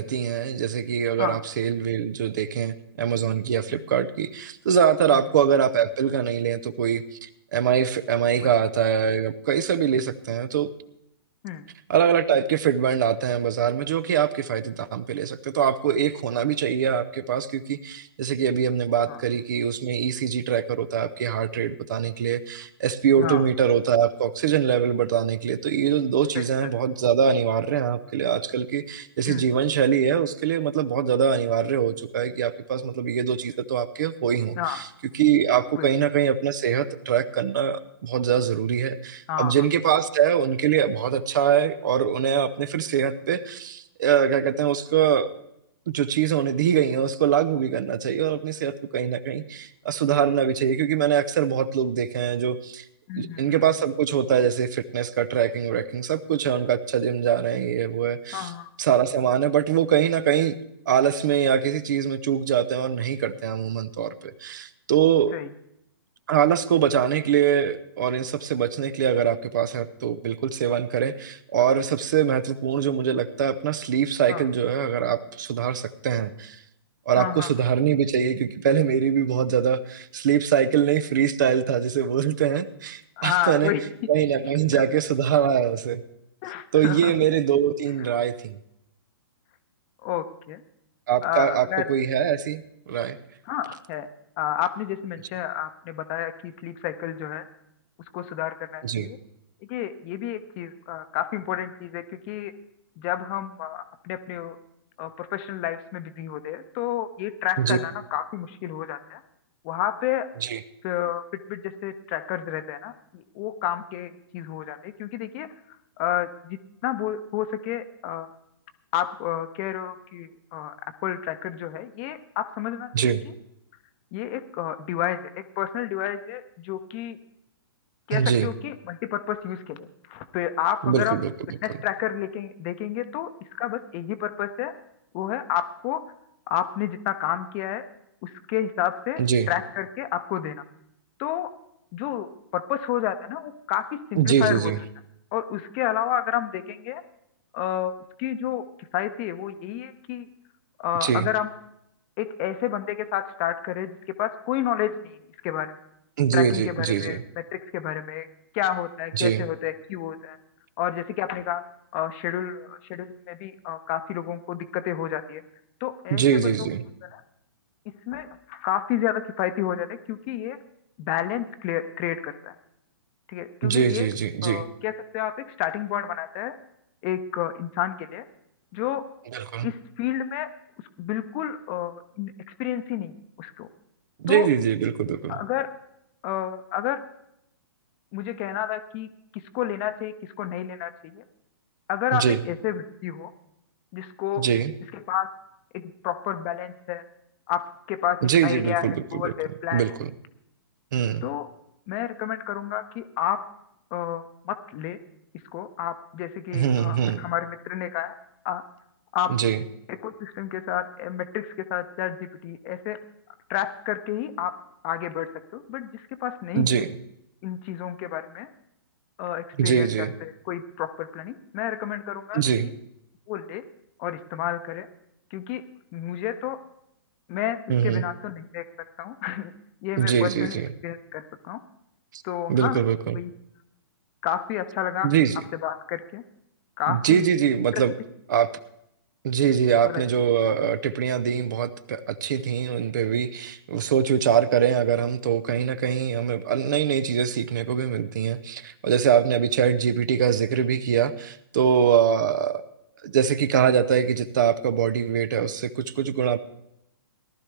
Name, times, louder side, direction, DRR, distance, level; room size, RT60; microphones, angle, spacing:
voice 1, 0.0-10.7 11.9-34.9 35.1-45.3 45.9-52.8 53.2-58.5 58.8-60.5 60.9-65.4 66.3-76.6 77.1-83.7 84.1-86.0 86.7-88.6 91.1-93.2 98.8-99.1 107.6-107.8 110.4-110.6 122.9-123.2 128.1-128.5 130.8-131.3 139.2-139.5 144.2-144.8 151.0-151.3 156.2-157.2 159.1-159.4 166.1-166.8 173.6-174.6 179.3-179.7 184.2-185.4 192.1-192.4 194.4-194.7 198.2-199.3 199.7-199.9 200.9-201.3 206.5-207.2 209.3-209.6 216.5-217.0 219.6-220.1 222.3-222.7 227.7-228.0 229.9-230.7 232.1-232.2 232.5-233.2 235.0-235.4 236.9-237.9 238.3-238.5 239.2-252.6 253.0-256.4, right 8 dB, 50° right, 15 dB, 0.8 m, -23 dB
voice 2, 53.1-53.4 58.3-58.7 65.3-65.5 74.3-74.5 77.2-77.5 83.2-83.8 86.4-87.1 90.0-90.6 91.2-91.9 93.5-94.1 94.4-97.4 98.1-99.2 99.7-102.5 103.0-104.6 105.0-109.2 109.6-110.3 110.8-111.2 111.5-115.5 116.0-118.3 118.9-120.7 121.0-122.9 124.1-127.2 128.1-131.2 131.6-133.3 133.5-134.7 135.1-136.0 136.5-137.8 138.2-140.6 141.2-141.5 141.9-142.3 142.5-144.7 145.3-147.0 147.5-147.9 148.2-148.6 148.9-150.3 150.8-151.5 152.2-153.9 154.2-155.2 155.4-155.7 156.3-158.3 158.5-160.4 160.8-161.6 161.9-165.4 165.8-166.7 167.0-167.2 168.1-170.6 171.0-172.5 173.3-174.1 174.4-176.5 177.0-178.2 178.7-179.0 179.6-180.5 181.0-182.3 182.6-183.7 184.3-184.5 185.3-185.7 186.2-187.0 188.1-191.2 191.9-193.3 193.9-194.4 194.9-195.3 195.7-197.0 197.5-198.9 199.1-199.8 201.2-201.5 201.9-203.4 203.9-205.0 205.5-208.1 208.4-208.6 209.1-209.3 209.9-213.0 213.5-214.6 214.8-216.8 217.4-218.5 219.2-222.7 223.3-223.6 224.0-224.9 225.3-225.6 225.9-226.6 227.3-228.7 229.0-229.5 229.8-230.6 230.8-231.6 232.2-232.8 233.1-233.3 234.2-235.1 235.6-236.2 236.8-237.3 237.7-237.8 239.8-240.0, left 12 dB, 30° left, 11 dB, 0.9 m, -30 dB
18.0 x 12.0 x 3.4 m, 0.79 s
figure-of-eight pair, 120°, 13 cm